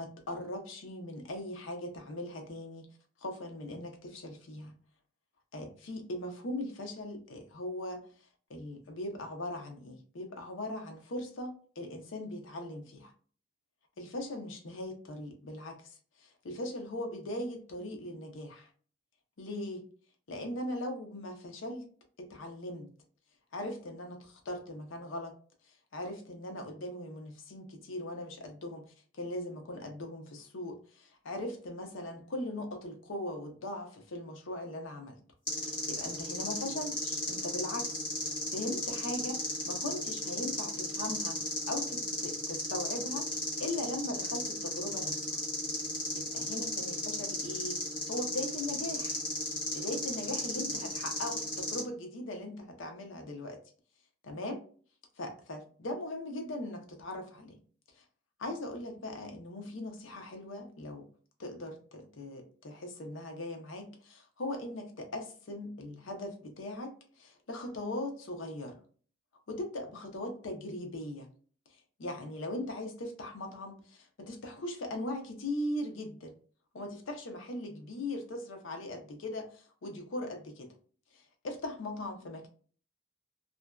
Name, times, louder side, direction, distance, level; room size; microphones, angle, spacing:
voice 1, 0.0-2.9 3.2-4.8 5.5-8.0 8.5-13.1 14.0-18.7 19.4-19.9 20.3-21.9 22.2-22.9 23.5-25.4 25.9-28.9 29.1-35.2 35.6-43.3 43.6-45.4 46.1-47.8 48.1-49.2 49.7-53.6 54.2-54.6 55.2-57.6 57.9-58.0 58.4-61.1 61.4-68.8 69.5-71.3 71.7-76.3 76.7-80.7 81.1-82.5, left 1 dB, 80° left, 0.6 m, -39 dB
sound 1, 35.5-51.8, left 1 dB, 25° left, 0.8 m, -35 dB
2.5 x 2.2 x 2.2 m
head